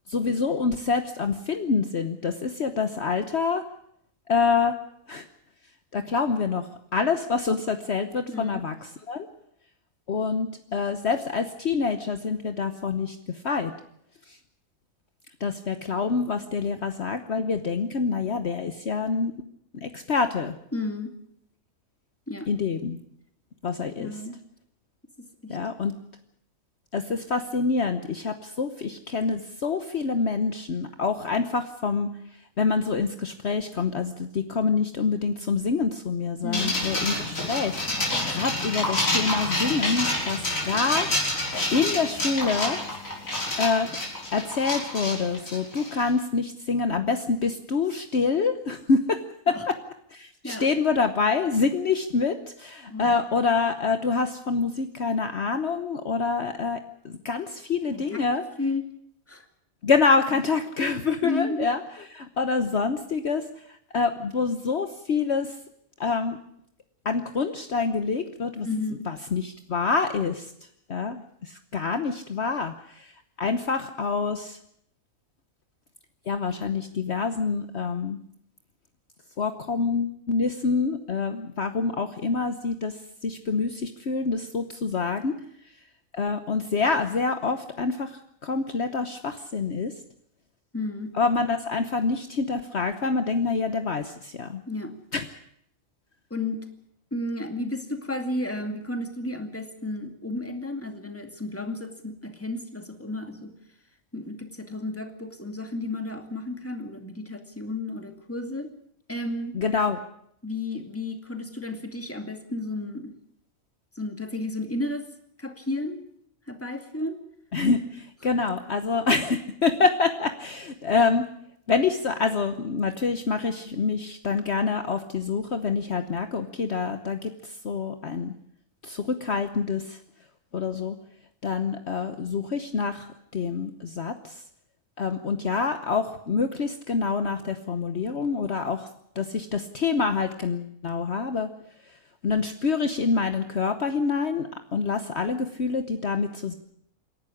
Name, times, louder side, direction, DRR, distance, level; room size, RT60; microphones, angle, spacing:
voice 1, 0.1-3.6 4.3-4.8 5.1-5.3 5.9-9.3 10.1-13.7 14.3-14.4 15.4-19.3 19.7-20.6 22.5-23.0 23.6-24.2 25.5-25.9 26.9-32.1 32.6-41.1 41.7-42.8 43.6-43.9 44.3-49.2 49.5-49.8 50.1-56.8 57.0-58.4 59.8-65.6 66.0-66.4 67.0-68.7 69.1-70.5 70.9-74.6 76.3-78.2 79.4-85.3 86.1-89.9 91.1-94.6 95.1-95.2 109.5-110.0 117.5-121.3 121.7-128.3 128.8-130.0 130.5-131.0 131.4-134.4 135.0-138.9 139.1-141.5 142.2-146.5, left 4 dB, 55° left, 8 dB, 1.3 m, -26 dB
voice 2, 8.3-8.6 20.7-21.1 22.3-22.5 24.0-24.4 25.4-25.6 36.4-36.7 49.5-49.6 50.4-50.7 52.9-53.1 57.9-58.3 58.6-58.9 59.3-59.5 61.2-61.7 68.6-69.1 90.7-91.1 94.7-95.0 96.3-96.7 97.1-103.5 104.1-108.7 109.1-109.6 110.4-113.1 114.0-115.1 115.4-116.1 116.5-117.2, left 2 dB, 10° left, 5 dB, 2.4 m, -32 dB
sound 1, 36.5-46.1, left 1 dB, 75° left, 6.4 m, -28 dB
27.0 x 11.5 x 9.9 m, 0.72 s
omnidirectional pair, 1.4 m